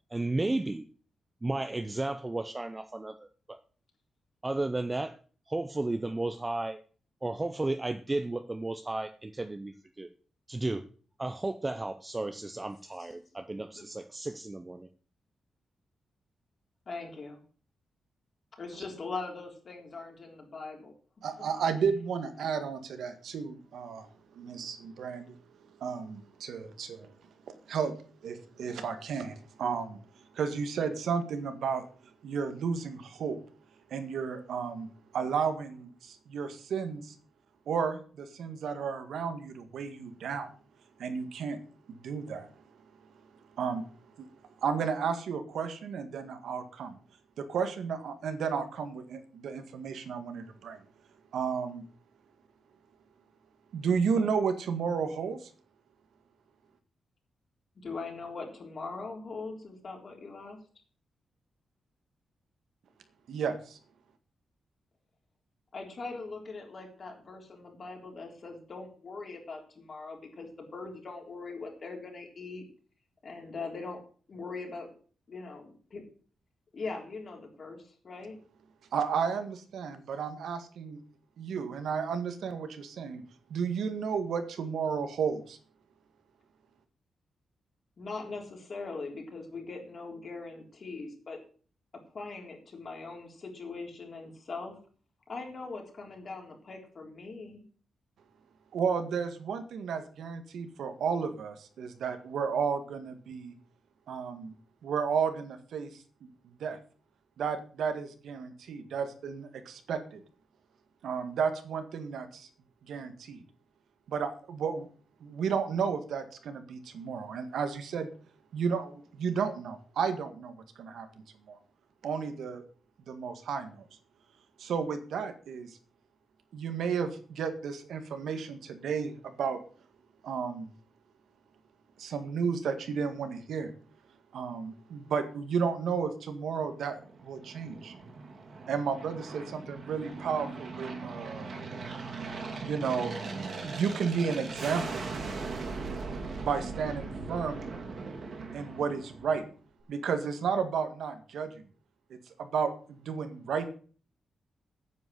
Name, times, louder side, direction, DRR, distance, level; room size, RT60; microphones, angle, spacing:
voice 1, 0.1-0.8 1.4-3.6 4.4-5.2 5.5-6.8 7.2-10.1 10.5-10.8 11.2-14.9, right 2 dB, 15° right, 9 dB, 0.6 m, -33 dB
voice 2, 16.9-17.4 18.6-20.9 57.8-60.6 65.7-72.6 73.2-74.0 74.3-74.9 75.3-76.0 76.7-78.4 88.0-91.4 92.1-94.8 95.3-97.6, left 3 dB, 40° left, 2 dB, 3.6 m, -41 dB
voice 3, 21.2-24.1 24.3-25.4 25.8-27.1 27.5-28.0 28.2-30.0 30.3-31.9 32.2-33.4 33.9-37.2 37.7-40.5 41.0-41.6 41.9-42.5 43.6-43.8 44.2-44.3 44.6-47.0 47.4-50.8 51.3-51.8 53.7-55.5 63.3-63.8 78.9-81.0 81.4-83.2 83.5-85.6 98.7-103.5 104.1-104.6 104.8-106.3 106.6-106.8 107.4-110.2 111.0-112.5 112.8-113.4 114.1-114.9 115.2-118.1 118.5-121.1 121.5-121.6 122.0-122.6 123.1-123.8 124.6-125.8 126.5-129.6 130.2-130.7 132.0-133.7 134.3-138.0 138.7-141.6 142.6-143.1 143.6-145.1 146.4-147.6 148.5-149.4 149.9-151.6 152.4-153.7, right 6 dB, 85° right, 8 dB, 1.8 m, -33 dB
Aircraft, 136.8-149.5, right 4 dB, 45° right, 2.5 m, -39 dB
9.5 x 8.2 x 7.7 m, 0.42 s
wide cardioid pair, 165°, 0 cm